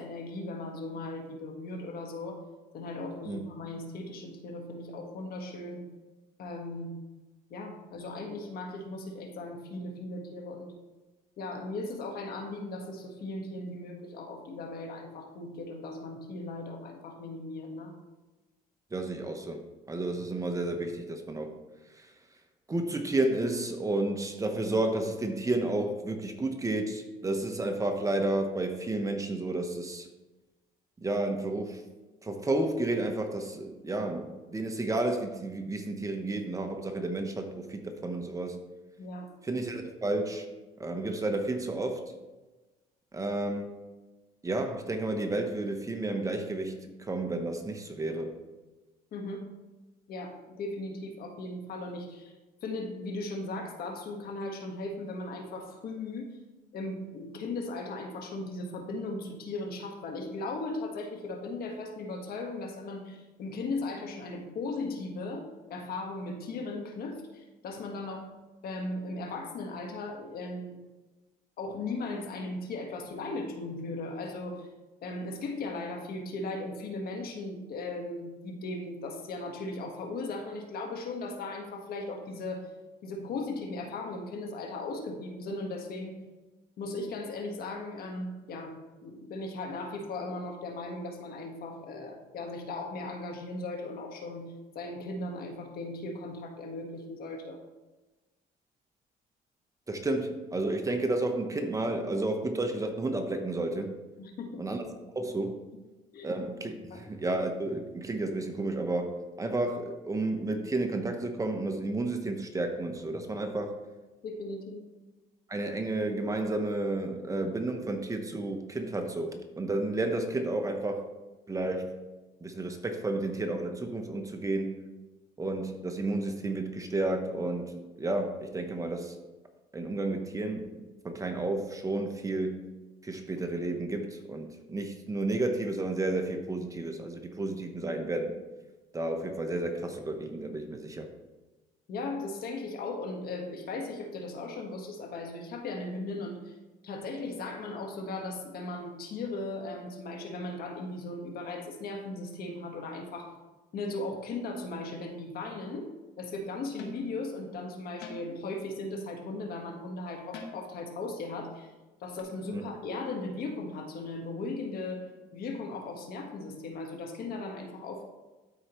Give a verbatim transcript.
Energie, wenn man so mal die berührt oder so. Sind halt auch so super Mhm. majestätische Tiere, finde ich auch wunderschön. Ähm, ja, also eigentlich mag ich, muss ich echt sagen, viele, viele Tiere und ja, mir ist es auch ein Anliegen, dass es so vielen Tieren wie möglich auch auf dieser Welt einfach gut geht und dass man Tierleid auch einfach minimiert, ne? Ja, sehe ich auch so. Also, es ist immer sehr, sehr wichtig, dass man auch gut zu Tieren ist und dafür sorgt, dass es den Tieren auch wirklich gut geht. Das ist einfach leider bei vielen Menschen so, dass es, ja, in Verruf Ver Verruf gerät einfach, dass, ja, denen es egal ist, wie wie wie es den Tieren geht, ne? Hauptsache der Mensch hat Profit davon und so was. Ja. Finde ich sehr, sehr falsch. Ähm, gibt es leider viel zu oft. Ähm, ja, ich denke mal, die Welt würde viel mehr im Gleichgewicht kommen, wenn das nicht so wäre. Mhm. Ja, definitiv auf jeden Fall. Und ich finde, wie du schon sagst, dazu kann halt schon helfen, wenn man einfach früh im Kindesalter einfach schon diese Verbindung zu Tieren schafft. Weil ich glaube tatsächlich oder bin der festen Überzeugung, dass wenn man im Kindesalter schon eine positive Erfahrung mit Tieren knüpft, dass man dann auch ähm, im Erwachsenenalter ähm, auch niemals einem Tier etwas zuleide tun würde. Also ähm, es gibt ja leider viel Tierleid und viele Menschen, ähm, die dem das ja natürlich auch verursachen. Und ich glaube schon, dass da einfach vielleicht auch diese, diese positiven Erfahrungen im Kindesalter ausgeblieben sind. Und deswegen muss ich ganz ehrlich sagen, ähm, ja, bin ich halt nach wie vor immer noch der Meinung, dass man einfach äh, ja, sich da auch mehr engagieren sollte und auch schon seinen Kindern einfach den Tierkontakt ermöglichen sollte. Das stimmt. Also, ich denke, dass auch ein Kind mal, also auf gut Deutsch gesagt, 'n Hund ablecken sollte und andersrum auch so. Ähm, klingt ja, äh, klingt jetzt ein bisschen komisch, aber einfach, um mit Tieren in Kontakt zu kommen, um das Immunsystem zu stärken und so, dass man einfach Definitiv. eine enge gemeinsame, äh, Bindung von Tier zu Kind hat so. Und dann lernt das Kind auch einfach vielleicht ein bisschen respektvoll mit den Tieren auch in der Zukunft umzugehen und das Immunsystem wird gestärkt und ja, ich denke mal, dass ein Umgang mit Tieren von klein auf schon viel für spätere Leben gibt und nicht nur Negatives, sondern sehr, sehr viel Positives. Also, die positiven Seiten werden da auf jeden Fall sehr, sehr krass überwiegen, da bin ich mir sicher. Ja, das denke ich auch. Und äh, ich weiß nicht, ob du das auch schon wusstest, aber also ich habe ja eine Hündin und tatsächlich sagt man auch sogar, dass wenn man Tiere, ähm, zum Beispiel, wenn man gerade irgendwie so ein überreiztes Nervensystem hat oder einfach, ne, so auch Kinder zum Beispiel, wenn die weinen, es gibt ganz viele Videos und dann zum Beispiel, häufig sind es halt Hunde, weil man Hunde halt oft, oft als Haustier hat, dass das eine super Mhm. erdende Wirkung hat, so eine beruhigende Wirkung auch aufs Nervensystem. Also dass Kinder dann einfach auf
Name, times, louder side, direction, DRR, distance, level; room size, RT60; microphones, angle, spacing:
voice 1, 0.0-2.4 2.7-5.9 6.4-7.0 7.5-10.7 11.4-17.9 39.0-39.3 49.1-49.5 50.1-52.3 52.6-56.4 56.7-68.3 68.6-70.8 71.6-74.7 75.0-82.7 83.0-86.2 86.8-88.8 89.0-97.6 104.2-104.6 105.7-105.8 106.1-106.3 106.9-107.0 114.2-114.8 141.9-146.5 146.8-153.3 153.7-155.9 156.2-161.7 162.0-168.0, left 2 dB, 65° left, 3 dB, 1.5 m, -37 dB
voice 2, 18.9-21.6 21.9-22.1 22.7-30.1 31.0-31.8 32.2-38.6 39.4-40.5 40.8-42.1 43.1-43.7 44.4-48.4 99.9-103.9 104.6-104.9 105.1-105.6 106.2-113.7 115.5-121.0 121.5-121.9 122.4-124.7 125.4-127.7 128.0-129.1 129.7-132.6 133.0-138.3 138.9-141.1 162.5-162.6, right 2 dB, 20° right, 5 dB, 0.9 m, -31 dB
sound 1, 155.4-155.8 156.8-157.2 158.0-158.5 160.3-160.9 162.2-162.3, left 3 dB, 85° left, 1.2 m, -45 dB
12.5 x 4.6 x 3.1 m, 1.2 s
cardioid pair, 110°, 17 cm